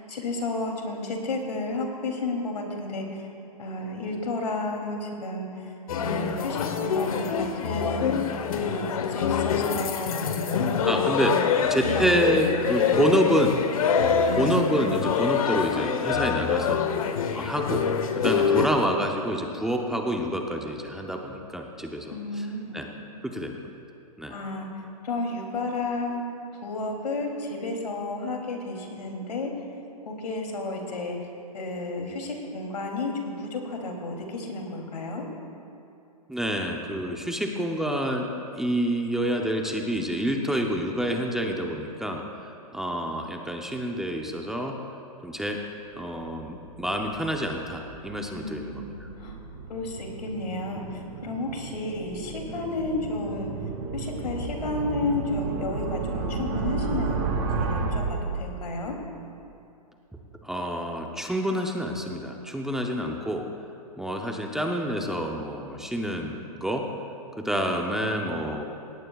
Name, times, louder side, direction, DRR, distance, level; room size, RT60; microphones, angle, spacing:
voice 1, 0.1-3.3 3.6-5.5 5.9-8.2 8.5-10.5 10.9-11.0 11.3-11.4 11.7-12.1 12.4-13.1 22.1-22.8 24.3-24.7 25.0-26.2 26.6-29.5 30.1-31.2 31.5-35.2 48.3-48.9 49.2-49.4 49.7-53.5 53.9-57.3 57.6-58.9, left 2 dB, 90° left, 1 dB, 2.8 m, -32 dB
sound 1, 5.9-18.7, left 7 dB, 60° left, 1.0 m, -25 dB
voice 2, 10.8-11.3 11.7-13.5 14.3-16.8 17.3-17.8 18.2-22.5 22.7-22.9 23.2-23.6 24.2-24.4 36.3-38.3 38.5-44.7 45.2-45.6 45.9-49.1 60.4-63.4 64.0-66.8 67.4-68.6, equal, ahead, 1 dB, 0.6 m, -27 dB
sound 2, 46.0-58.9, right 4 dB, 35° right, 2.3 m, -33 dB
17.5 x 17.5 x 2.3 m, 2.7 s
hypercardioid pair, 150°, 20 cm